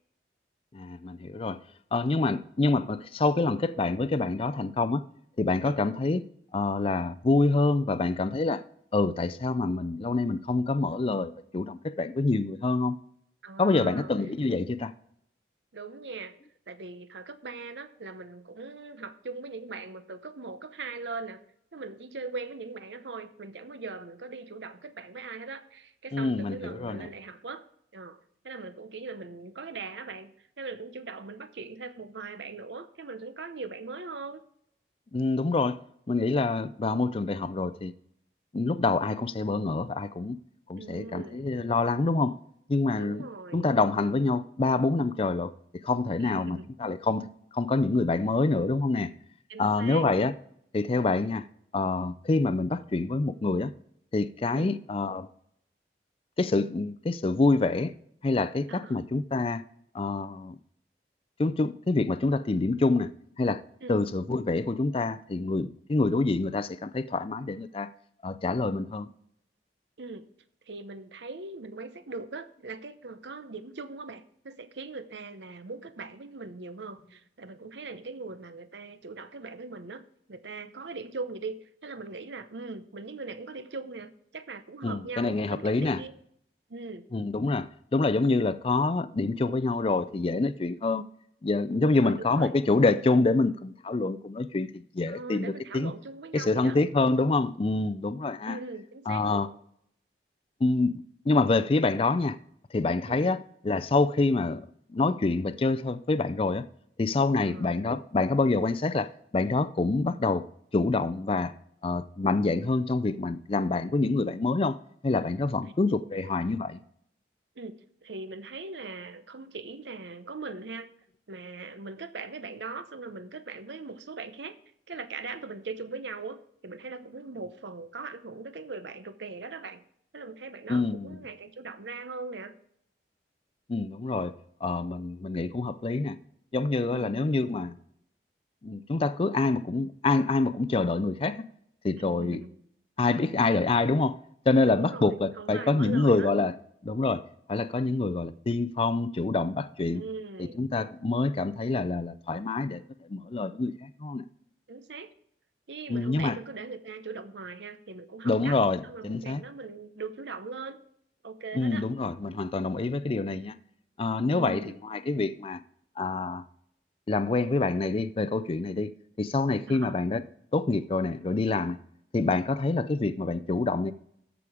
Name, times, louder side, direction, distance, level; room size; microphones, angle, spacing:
voice 1, 0.7-1.6 1.9-5.0 5.4-6.2 6.5-8.6 8.9-13.0 13.6-14.9 26.1-27.1 35.1-35.8 36.1-37.9 38.5-40.4 40.7-42.4 42.7-43.3 43.5-45.5 45.8-49.1 49.6-50.3 50.7-51.5 51.7-53.7 54.1-55.3 56.4-57.9 58.2-59.6 59.9-60.6 61.4-63.1 63.4-63.6 63.9-67.9 68.2-69.1 84.8-86.0 87.1-91.0 91.4-95.9 96.3-98.6 99.1-99.5 100.6-102.4 102.7-103.4 103.6-106.6 107.0-110.4 110.7-111.5 111.8-114.8 115.0-116.8 130.7-131.2 133.7-134.3 134.6-136.2 136.5-137.8 138.6-141.4 141.8-142.4 143.0-144.2 144.5-146.5 146.8-147.2 147.5-150.0 150.4-152.8 153.1-154.3 155.9-156.4 158.2-159.4 161.5-163.5 164.0-165.6 166.0-166.4 167.1-168.9 169.2-170.2 170.5-171.8 172.1-173.9, left 3 dB, 30° left, 0.4 m, -26 dB
voice 2, 13.4-14.1 15.7-16.3 16.7-21.4 21.7-27.7 27.9-34.4 40.8-41.4 43.0-43.7 46.2-46.7 49.5-50.1 54.6-54.7 58.7-59.0 63.8-64.0 70.0-70.2 70.7-80.0 80.3-86.1 86.7-87.0 91.8-92.5 95.1-96.8 98.4-99.5 103.1-103.3 107.4-107.7 115.6-115.7 116.1-116.3 117.6-117.7 118.0-120.9 121.3-124.6 124.9-126.4 126.6-129.8 130.1-132.5 136.9-137.1 142.0-142.5 144.6-146.3 149.9-150.6 154.7-155.1 155.7-158.6 158.8-160.8 161.2-161.9 164.3-164.8 169.7-170.0, right 4 dB, 85° right, 0.8 m, -40 dB
13.5 x 5.0 x 4.8 m
head